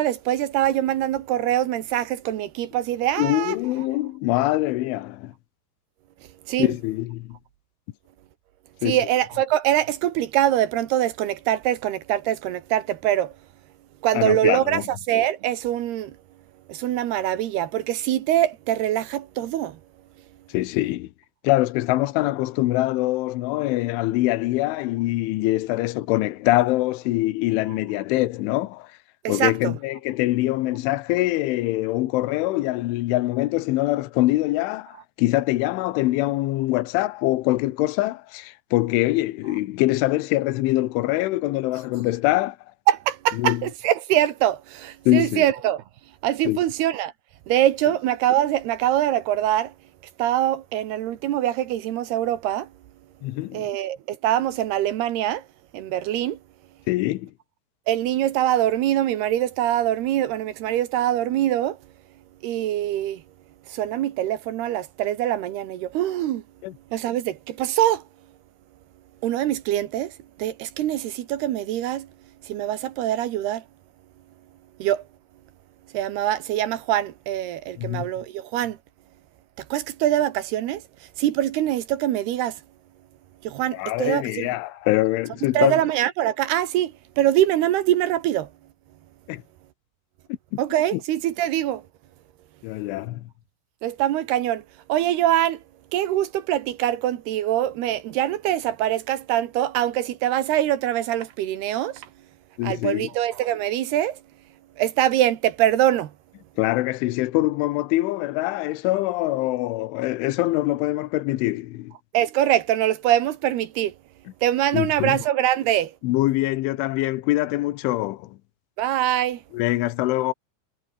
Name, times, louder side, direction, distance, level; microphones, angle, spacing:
voice 1, 0.0-3.6 6.5-6.7 8.8-13.3 14.0-16.2 16.7-19.8 29.2-29.8 42.9-45.8 46.2-47.1 47.5-49.7 50.2-52.7 53.5-55.4 55.7-56.4 57.9-61.8 62.4-63.2 63.7-66.4 66.9-68.0 69.2-70.1 70.4-72.1 72.4-73.6 74.8-75.0 75.9-78.8 79.7-80.8 81.2-82.6 83.4-84.5 85.5-88.5 90.6-91.8 93.8-94.6 94.9-95.6 95.9-102.1 102.6-104.2 104.8-106.1 112.1-113.9 114.4-115.9 118.8-119.4, right 12 dB, 65° right, 3.0 m, -23 dB
voice 2, 3.2-5.3 6.6-7.4 8.8-9.0 14.1-14.8 20.5-21.1 21.4-28.9 29.3-42.6 43.4-43.6 45.1-45.5 46.5-46.6 53.2-53.7 56.9-57.3 66.6-66.7 77.8-78.1 83.7-85.8 89.3-89.4 90.9-91.0 92.6-93.2 102.6-103.1 106.6-111.9 114.7-115.2 116.0-118.4 119.5-120.3, left 17 dB, 80° left, 3.6 m, -24 dB
omnidirectional pair, 5.5 m